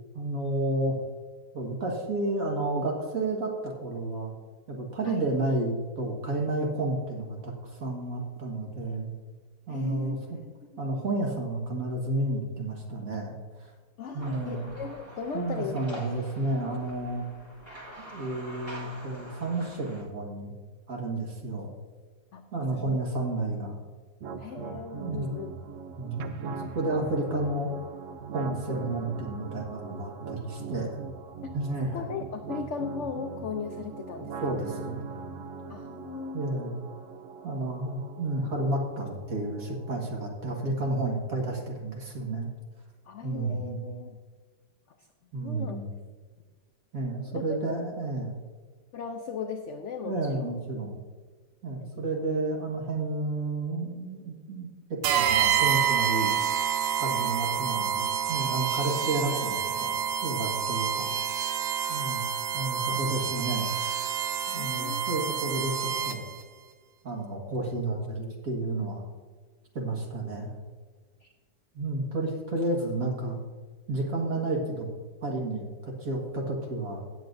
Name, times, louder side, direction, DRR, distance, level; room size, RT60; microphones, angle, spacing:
voice 1, 0.1-1.0 1.5-4.3 4.7-9.1 9.7-10.4 10.8-13.3 13.6-13.7 14.1-14.7 15.3-17.3 18.1-20.5 20.9-21.7 22.5-23.8 25.0-25.3 26.0-27.7 28.3-31.0 31.5-32.1 34.4-35.0 36.3-36.8 37.4-42.5 43.2-43.8 45.3-45.9 46.9-48.4 50.0-51.0 51.6-56.4 57.0-61.1 61.9-62.2 62.5-63.7 64.5-66.2 67.0-69.0 69.8-70.6 71.7-73.4 73.9-74.9 75.2-77.0, right 2 dB, 50° right, 0 dB, 1.9 m, -31 dB
voice 2, 9.7-10.7 14.0-16.1 22.3-23.0 24.4-25.5 31.4-31.5 31.8-34.4 35.7-36.6 43.1-44.2 45.4-45.8 47.3-47.8 48.9-50.5 51.8-52.1 62.9-63.3 64.5-65.0 65.5-65.6 71.2-71.3, left 6 dB, 80° left, 5 dB, 0.6 m, -38 dB
sound 1, 14.2-20.0, right 1 dB, 15° right, 1.5 m, -45 dB
sound 2, 24.2-40.2, right 5 dB, 70° right, 0.7 m, -41 dB
sound 3, 55.0-66.4, right 8 dB, 85° right, 1.4 m, -28 dB
17.0 x 7.9 x 2.6 m, 1.4 s
omnidirectional pair, 2.0 m